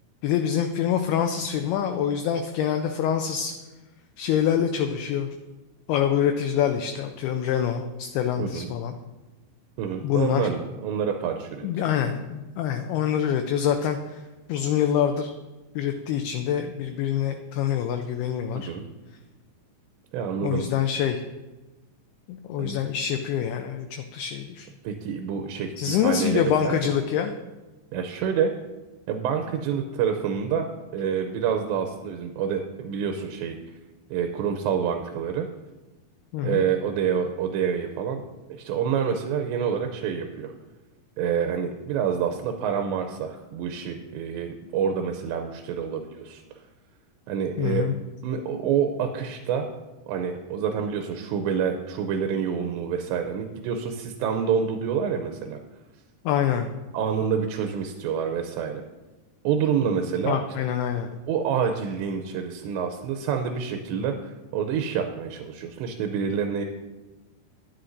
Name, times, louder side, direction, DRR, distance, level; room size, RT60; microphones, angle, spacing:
voice 1, 0.2-3.5 4.2-5.3 5.9-8.9 10.0-10.5 11.6-14.2 14.5-15.3 15.8-18.7 20.4-21.2 22.3-24.7 25.8-27.3 36.3-36.6 47.6-47.9 56.3-56.7 60.3-61.1, left 9 dB, 80° left, 5 dB, 2.4 m, -25 dB
voice 2, 8.4-8.7 9.8-11.7 18.5-18.8 20.1-20.6 22.6-22.8 24.8-26.9 27.9-28.5 29.1-30.7 30.9-33.6 34.1-35.5 36.4-38.2 38.5-40.5 41.2-46.6 47.3-47.9 48.2-49.7 50.1-55.6 56.9-58.8 59.4-60.6 61.3-66.7, right 7 dB, 90° right, 4 dB, 2.9 m, -27 dB
13.0 x 10.0 x 2.6 m, 1.1 s
omnidirectional pair, 5.0 m